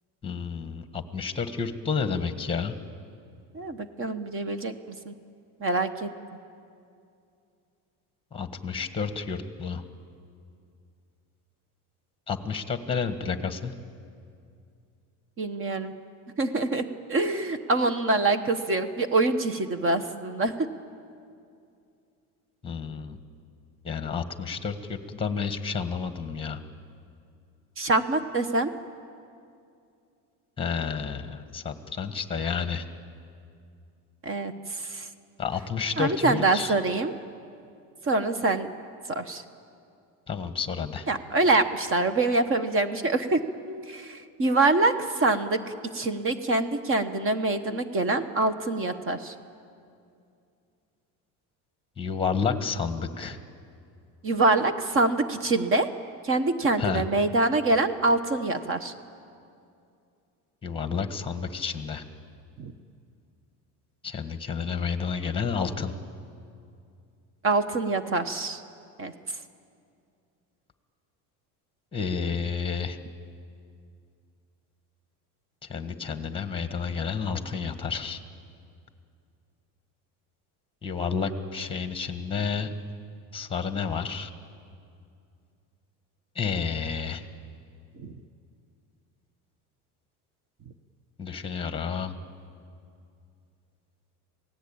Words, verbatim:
Hmm, altmış dört yurtlu ne demek ya? Ha, bakalım bilebilecek misin? Merak ettim. altmış dört yurtlu. altmış dört nerenin plakası? Bilmiyorum. Ama onunla alakası yok. Bir oyun çeşidi bu aslında. Hmm, yani altmış dört yurtludan ben hiçbir şey anlamadım ya. Şahmat desem He, satranç da yani. evet. Ya Ha, bir altmış dört tane daha yurt. sorayım. Sonra sen sor. Tamam, sor hadi. Ya öyle yapmışlar. Benim yapabileceğim bir şey yok. Yuvarlak sandık içinde kendi kendine meydana gelen altın yatar. Yuvarlak sandık. Yuvarlak sandık içinde kendi kendine He, meydana gelen altın yatar. yuvarlak sandık içinde. Kendi kendine meydana gelen altın. Altın yatar. Evet. Ee, kendi kendine meydana gelen altın yatar. Yuvarlak bir şeyin içinde sarı ne var? Ee, düşünüyorum.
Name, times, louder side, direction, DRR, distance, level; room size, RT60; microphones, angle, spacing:
voice 1, 0.2-2.7 8.3-9.8 12.3-13.7 22.6-23.2 23.8-26.6 30.6-32.8 35.4-36.7 40.3-41.1 52.0-53.4 56.8-57.0 60.6-62.0 64.0-65.9 71.9-73.0 75.6-78.2 80.8-82.7 83.3-84.3 86.3-87.2 91.2-92.1, left 6 dB, 15° left, 9 dB, 1.5 m, -30 dB
voice 2, 3.5-4.7 5.1-5.2 5.6-6.1 15.4-15.9 16.4-16.8 17.1-20.5 27.8-28.7 34.2-35.1 36.0-37.1 38.0-38.7 39.1-39.4 41.1-43.4 43.7-49.3 54.2-55.9 56.2-58.9 62.6-62.7 67.4-68.6 69.0-69.1 88.0-88.1, right 2 dB, 35° right, 10 dB, 1.2 m, -25 dB
27.5 x 18.0 x 8.7 m, 2.5 s
cardioid pair, 140°, 39 cm